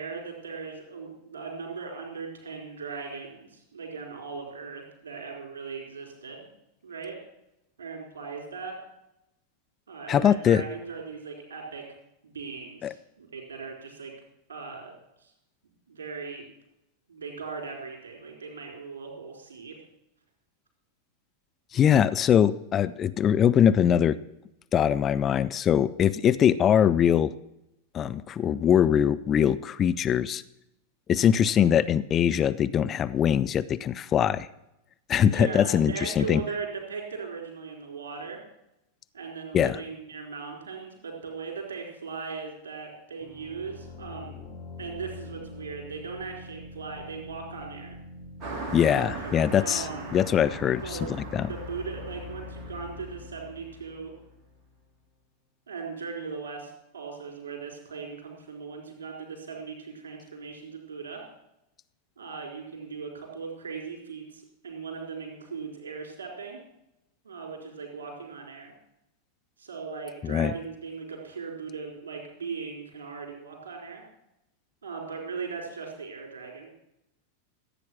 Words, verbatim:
that there's a, a number under ten dragons, like on all of Earth, that ever really existed, right? Or implies that. Uh, How about the dragons are these like epic beings, right, that are just like uh, very, they guard everything, like they might rule a whole sea. Yeah, so uh, it opened up another thought in my mind. So if if they are real um, or were real, real creatures, it's interesting that in Asia they don't have wings yet they can fly. that, that's an Yeah, interesting they, they thing. were depicted originally in the water and then Yeah. living near mountains, but the way that they fly is that they use, um, and this is what's weird, they don't actually fly, they walk on air. Yeah, yeah, that's Um, that's what I've heard, something like that. the Buddha, like once you've gone through the seventy-two, and Journey to the West also is where this claim comes from, but once you've gone through the seventy-two transformations of Buddha, uh, you can do a couple of crazy feats, and one of them includes air stepping, uh, which is like walking on air. So like Right. dragons being like a pure Buddha like being can already walk on air. Uh, but really that's just the air dragon.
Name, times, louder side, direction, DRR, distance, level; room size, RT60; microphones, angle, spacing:
voice 1, 0.0-6.5 6.8-7.2 7.8-8.8 9.9-11.8 12.2-14.1 14.5-14.9 15.2-15.3 15.6-16.5 17.1-19.8 35.2-38.4 39.1-44.3 44.8-48.0 48.8-49.3 49.6-50.2 50.8-51.1 51.4-54.1 55.7-61.2 62.2-66.6 67.2-68.7 69.6-74.0 74.8-76.7, right 5 dB, 65° right, 1 dB, 4.3 m, -38 dB
voice 2, 10.1-10.6 12.8-12.9 21.7-24.2 24.7-27.3 27.9-30.4 31.1-34.5 35.1-36.4 39.5-39.8 48.7-49.9 50.1-50.8 51.3-51.5 70.2-70.5, left 9 dB, 25° left, 14 dB, 0.5 m, -22 dB
sound 1, 43.2-54.7, left 2 dB, 55° left, 3.2 m, -45 dB
Car passing by, 48.4-54.2, right 2 dB, 35° right, 3.2 m, -40 dB
15.0 x 8.6 x 6.1 m, 0.87 s
figure-of-eight pair, 90°, 0 cm